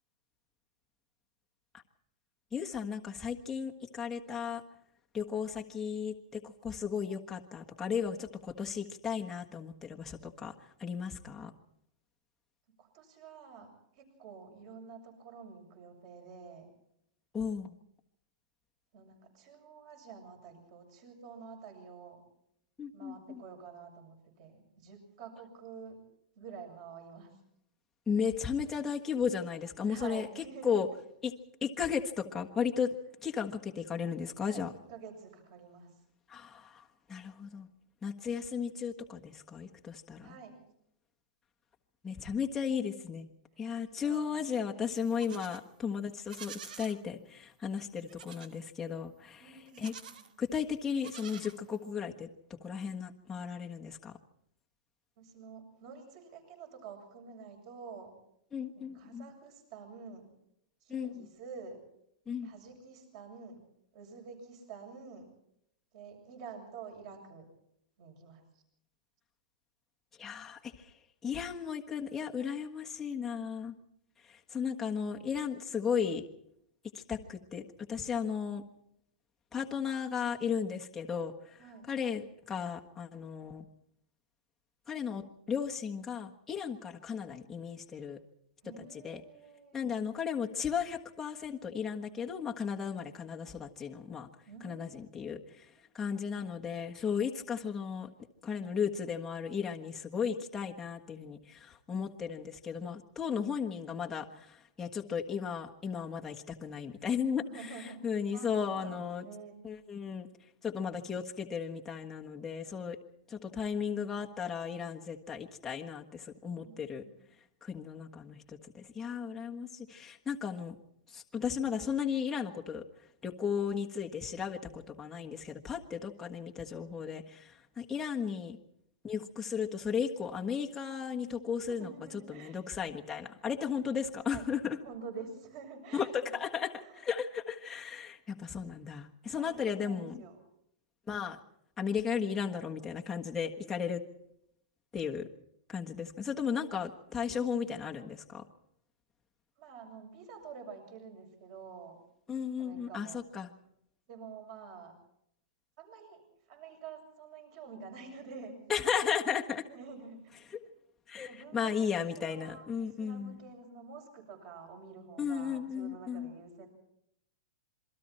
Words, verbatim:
あ、ゆうさんなんか最近行かれた旅行先ってここすごい良かったとか、あるいはちょっと今年行きたいなと思ってる場所とかありますか？今年は結構いろんなところに行く予定で、おおー。なんか中央アジアのあたりと中東のあたりをうんう回ってこようかなと思ってて、じゅっカ国ぐらい回ります。ん。めちゃめちゃ大規模じゃないですか。もうそれはい。結構いいっかげつとか割と期間かけて行かれるんですか、はい、じゃあ。いっかげつかかります。なるほど。夏休み中とかですか、行くとしたら。はい。めちゃめちゃいいですね。いやー、中央アジア私も今友達とそう行きたいって話してるとこなんですけど、え、具体的にそのじゅっカ国ぐらいってどこら辺な回られるんですか？その乗り継ぎだけのとかを含めないと、うんうんカザフスタン、キうんルギス、うん。タジキスタン、ウズベキスタン、で、イランとイラクに行きます。いやー、え、イランも行くんだ。いや、羨ましいな。そう、なんかあの、イランすごい行きたくて、私あの、パートナーがいるんですけど、はい。彼が、あの、彼の両親がイランからカナダに移民してる人たちで、なんであの彼も血はひゃくパーセントイランだけど、まあ、カナダ生まれカナダ育ちの、まあ、うーん。うカナダ人っていう感じなので、そういつかその彼のルーツでもあるイランにすごい行きたいなっていうふうに思ってるんですけど、まあ、当の本人がまだいやちょっと今今はまだ行きたくないみたいな風に、あ、そうそうなんですあの、ね。うん、ちょっとまだ気をつけてるみたいなので、そうちょっとタイミングがあったらイラン絶対行きたいなってす思ってる国の中の一つです。いやー、羨ましい。なんかあの、私まだそんなにイランのこと、旅行について調べたことがないんですけど、パッてどっかで見た情報で、イランに入国するとそれ以降アメリカに渡航するのがちょっとめんどくさいみたいな。あれって本当ですか？ はい、本当です。本当か。やっぱそうなんだ。そのあたりはでも、そうなんですよ。まあ、アメリカよりイランだろうみたいな感じで行かれるっていう感じですか？それともなんか対処法みたいなのあるんですか？まあ、あの、ビザ取れば行けるんですけど、うんアメうんうん。あ、そリカも。っか。でもまあ、あんまりアメリカそんなに興味がないのでその文まあいいや、み化的なたいな。うんイスラムうん。系のそのモスクとかを見る方うんうんうが自分の中でんうん。優先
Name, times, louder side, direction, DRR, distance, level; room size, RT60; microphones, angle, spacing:
voice 1, 2.5-4.6 5.1-10.5 10.8-11.5 17.3-17.7 22.8-23.4 28.1-30.3 30.6-30.9 31.2-31.3 31.6-32.9 33.2-34.7 36.3-36.8 37.1-37.7 38.0-40.4 42.0-43.3 43.6-49.9 50.4-52.3 52.6-54.1 58.5-59.3 60.9-61.3 62.3-62.5 70.2-70.9 71.2-73.7 74.3-76.2 76.9-78.6 79.5-81.6 81.9-83.6 84.9-88.2 88.8-89.2 89.7-94.3 94.6-95.7 95.9-98.1 98.4-109.2 109.6-110.3 110.6-113.0 113.3-117.0 117.6-120.7 121.1-122.8 123.2-128.6 129.0-131.9 132.3-134.8 135.9-140.2 141.1-141.4 141.8-144.0 144.9-145.3 145.7-148.4 152.3-153.5 158.7-159.6 161.1-163.5 165.2-166.3, left 7 dB, 10° left, 0 dB, 1.5 m, -35 dB
voice 2, 12.8-13.7 14.0-16.7 18.9-22.2 22.9-26.0 26.4-27.3 29.9-30.8 34.4-35.9 40.2-40.6 44.0-44.5 49.4-50.2 55.2-58.1 58.8-60.3 60.8-61.8 62.4-63.6 63.9-65.3 65.9-67.5 68.0-68.4 81.6-81.9 88.6-89.8 94.5-95.0 95.7-95.9 103.2-103.4 107.5-108.0 108.3-109.6 116.6-117.2 127.9-128.1 131.7-132.6 134.3-134.5 134.8-136.3 136.8-137.0 139.3-140.4 149.6-152.0 152.6-153.2 154.1-154.9 155.8-156.2 156.5-158.9 159.6-160.2 161.2-166.7, right 5 dB, 40° right, 4 dB, 7.3 m, -48 dB
Livestock farm animals working animals, 44.9-45.7 46.2-47.0 48.1-48.6 49.7-50.3 50.9-51.9, right 7 dB, 85° right, 2.3 m, -48 dB
28.0 x 23.0 x 4.4 m, 0.74 s
supercardioid pair, 170°, 4 cm